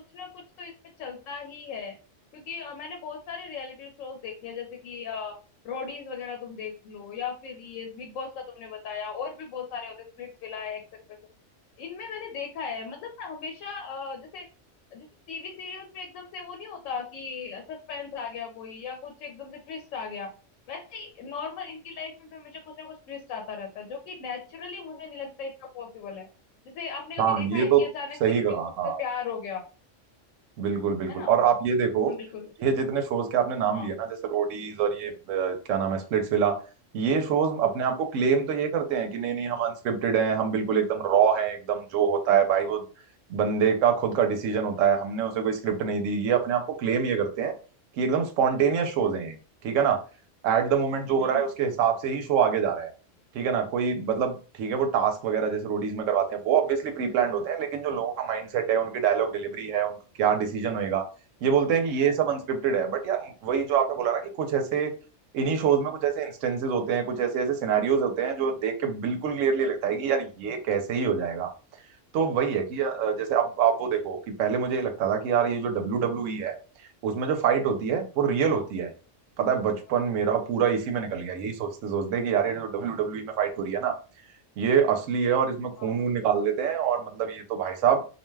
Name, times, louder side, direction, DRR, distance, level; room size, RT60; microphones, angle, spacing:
voice 1, 0.1-1.9 2.3-5.4 5.6-10.8 11.1-11.2 11.8-14.5 14.9-20.3 20.7-26.3 26.6-29.6 31.1-31.3 32.0-32.5 33.6-33.9 49.1-49.2 51.1-51.5 78.6-78.7 85.8-86.0, left 6 dB, 85° left, 3 dB, 0.9 m, -37 dB
voice 2, 27.2-27.8 28.2-29.0 30.6-32.1 32.6-36.6 36.9-42.8 43.3-47.5 48.0-49.4 49.6-50.0 50.4-52.9 53.3-59.9 60.2-61.1 61.4-64.9 65.3-71.5 72.1-76.5 77.0-78.9 79.4-84.0 84.6-88.1, right 7 dB, 90° right, 6 dB, 1.0 m, -25 dB
2.5 x 2.2 x 3.1 m, 0.35 s
omnidirectional pair, 1.3 m